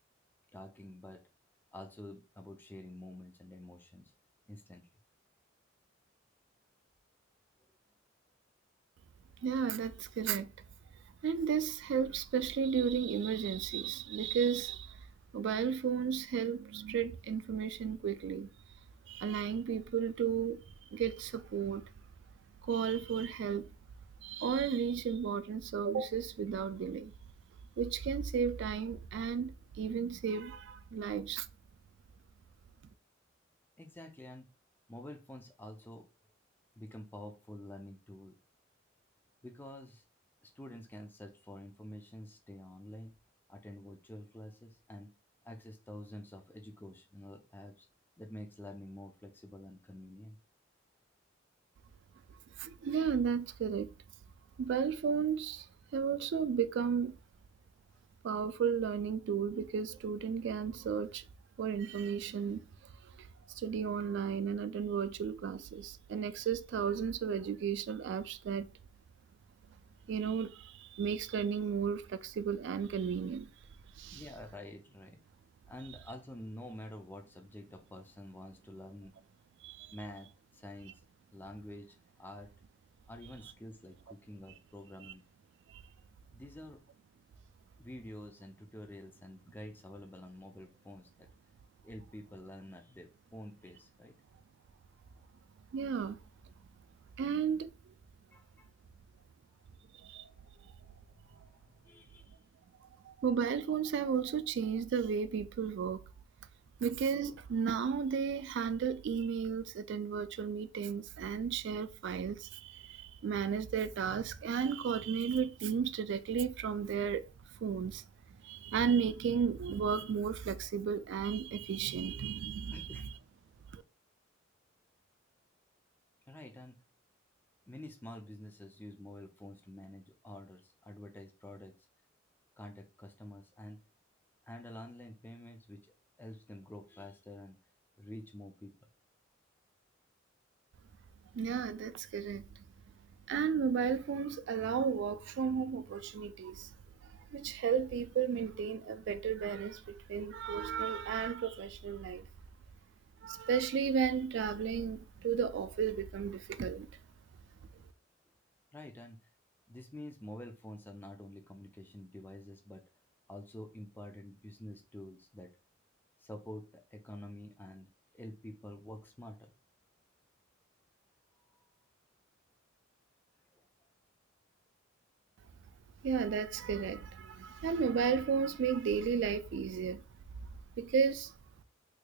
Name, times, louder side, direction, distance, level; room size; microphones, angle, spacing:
voice 1, 0.5-1.2 1.7-4.1 4.5-4.8 33.8-34.5 34.9-36.1 36.8-38.3 39.4-40.0 40.4-43.1 43.5-45.1 45.4-47.9 48.2-50.4 74.1-75.2 75.7-79.1 79.9-81.0 81.3-82.5 83.1-85.2 86.3-86.8 87.8-91.3 91.8-94.2 98.3-98.7 99.5-99.9 101.0-102.4 122.7-123.1 126.3-126.8 127.7-131.7 132.6-133.8 134.5-137.6 138.0-138.9 158.7-159.2 159.7-162.8 163.3-165.5 166.2-167.9 168.1-169.5 171.5-171.7 173.5-173.6, left 1 dB, 10° left, 0.4 m, -49 dB
voice 2, 9.4-10.5 11.2-15.1 15.3-18.5 19.1-21.9 22.6-23.7 24.2-27.1 27.8-31.5 52.6-53.9 54.6-55.7 55.9-57.2 58.2-61.3 61.6-62.6 63.0-68.7 70.1-73.5 74.0-74.2 79.6-80.0 85.7-85.8 95.7-96.2 97.2-97.9 99.9-100.3 103.0-106.0 106.8-117.2 117.6-118.0 118.4-123.1 123.7-123.8 141.3-142.6 143.3-146.7 147.0-152.3 153.2-156.9 176.0-180.0 180.8-181.3, right 7 dB, 65° right, 0.3 m, -34 dB
3.5 x 3.2 x 2.2 m
head